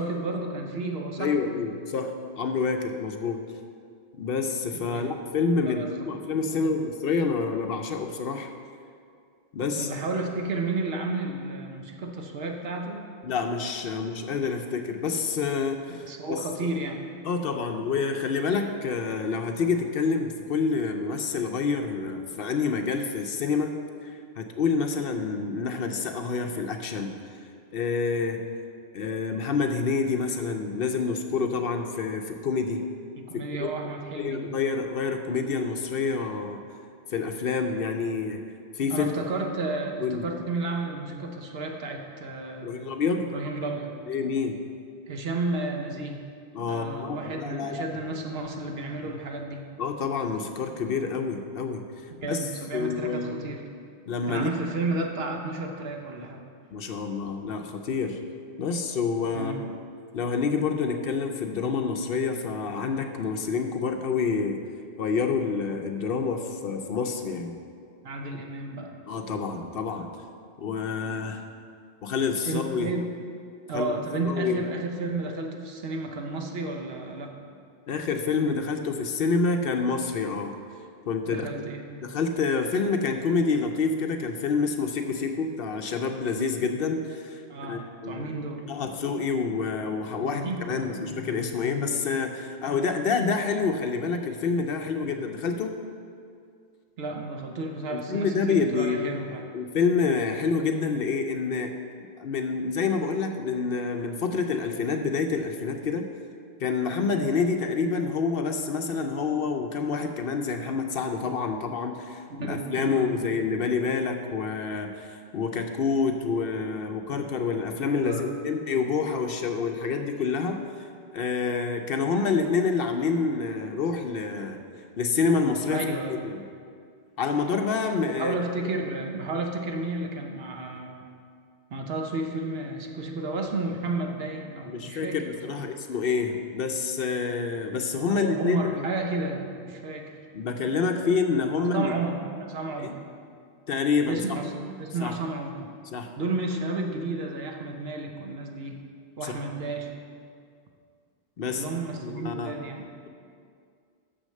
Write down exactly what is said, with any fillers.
واكد برضه كان فيه، هو صح. ايوه ايوه صح، عمرو واكد مظبوط. بس فلا فيلم من خلاص. افلام السينما المصريه انا انا بعشقه بصراحه. انا بس بحاول افتكر مين اللي عامل الموسيقى التصويرية بتاعته. لا مش مش قادر افتكر، بس بس هو بس خطير يعني. اه طبعا. وخلي بالك آه، لو هتيجي تتكلم في كل ممثل غير في انهي مجال في السينما، هتقول مثلا ان احمد السقا غير في الاكشن. آه، آه، محمد هنيدي مثلا لازم نذكره طبعا في في الكوميدي. في الكوميديا هو احمد الكوميديا حلمي. غير غير الكوميديا المصرية في الافلام يعني. في انا فيلم افتكرت افتكرت مين اللي عامل الموسيقى التصويرية بتاعت ابراهيم آه، الابيض. ابراهيم الابيض. ايه مين؟ هشام نزيه. ده اه واحد لا من لا اشد لا. الناس في مصر اللي بيعملوا الحاجات دي. اه طبعا موسيقار كبير قوي قوي. جامد، بس وبيعمل تراكات خطيرة. كان لما عامل في نيجي، الفيلم ده بتاع اتناشر تراك ولا حاجة. ما شاء الله لا خطير. بس مم. ولو هنيجي برضو نتكلم في الدراما المصرية، فعندك ممثلين كبار قوي غيروا ال- الدراما في في مصر يعني. عادل امام بقى. اه طبعا طبعا. و... وخالد فيلم الصاوي. ايه؟ خالد اه طب انت الصاوي. اخر اخر فيلم دخلته في السينما كان مصري ولا لا؟ آخر فيلم دخلته في السينما كان مصري اه. كنت دخلت دخلت ايه؟ دخلت فيلم كان كوميدي لطيف كده، كان فيلم اسمه سيكو سيكو بتاع شباب لذيذ جدا. اه بتوع مين دول؟ طه دسوقي و- وواحد كمان بس مش فاكر اسمه ايه. بس آه، اهو ده ده ده حلو. خلي بالك الفيلم ده حلو جدا، دخلته. لا ما دخلتوش بصراحة، بس الفيلم ناس ده كتير بي بتقول عليه بي حلو فعلا. الفيلم حلو جدا لايه؟ ان من زي ما بقول لك من من فترة الألفينات، بداية الألفينات كده، كان محمد هنيدي تقريبا هو بس، مثلا هو وكم واحد كمان زي محمد سعد طبعا طبعا بأفلامه زي اللي بالي بالك و... وكتكوت و... وكركر والأفلام اللذيذة إمبي وبوحة والش... والحاجات دي كلها. آه، كانوا هما الاتنين اللي عاملين آه، روح ل... للسينما المصرية في ايوه. الكوميديا. على مدار بقى بحاول م- افتكر بحاول افتكر مين اللي كان مع مع طه دسوقي في فيلم سيكو سيكو ده، هو اسمه محمد باين او مش مش فاكر فاكر بصراحة بصراحة. اسمه ايه. بس آه، بس هما عمر الاتنين حاجة كده مش فاكر. بكلمك فيه ان هما عصام الاتنين. عمر عصام عمر. تقريبا اسمه صح. عصام اسمه صح عصام عمر. صح دول من الشباب الجديدة زي أحمد مالك والناس دي، صح. وأحمد داش. بس كلهم ممثلين جداد يعني.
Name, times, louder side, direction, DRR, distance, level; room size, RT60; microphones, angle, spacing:
voice 1, 0.0-1.5 4.7-5.0 5.6-5.9 6.5-6.7 9.8-13.0 15.9-17.0 33.2-34.4 38.9-44.0 45.1-46.2 46.6-49.6 52.1-53.6 54.3-56.4 59.3-59.7 68.0-68.9 72.4-73.1 73.7-77.3 81.3-82.0 87.5-88.7 90.2-90.8 97.0-99.5 112.3-113.3 118.0-118.3 125.7-126.2 128.2-131.0 131.7-135.7 138.1-140.1 141.6-143.0 144.1-144.5 144.8-145.5 146.2-148.8 149.2-149.9 151.5-152.9, right 2 dB, 65° right, 3 dB, 1.0 m, -32 dB
voice 2, 1.2-3.4 4.1-8.5 9.5-9.9 13.2-16.0 16.3-16.7 17.2-23.7 24.0-27.2 27.7-28.4 28.9-32.8 33.3-33.7 34.1-36.6 37.1-38.4 38.8-39.1 40.0-40.3 42.6-43.3 44.1-44.6 46.5-47.8 49.8-51.8 52.2-52.4 52.7-53.5 54.1-54.5 56.7-58.2 58.6-59.7 60.1-64.6 65.0-67.6 69.1-70.1 70.6-71.4 72.0-72.9 73.7-73.9 74.2-74.6 77.9-80.5 81.1-81.5 82.0-88.4 88.7-95.7 97.9-99.0 99.5-101.7 102.2-106.1 106.6-120.6 121.1-124.6 125.0-126.4 127.2-128.4 134.7-138.8 140.3-142.0 142.8-142.9 143.7-144.2 145.0-145.1 145.9-146.1 149.2-149.4 151.4-151.6 152.0-152.5, left 5 dB, 65° left, 5 dB, 0.7 m, -27 dB
6.3 x 6.2 x 6.5 m, 2.2 s
omnidirectional pair, 1.1 m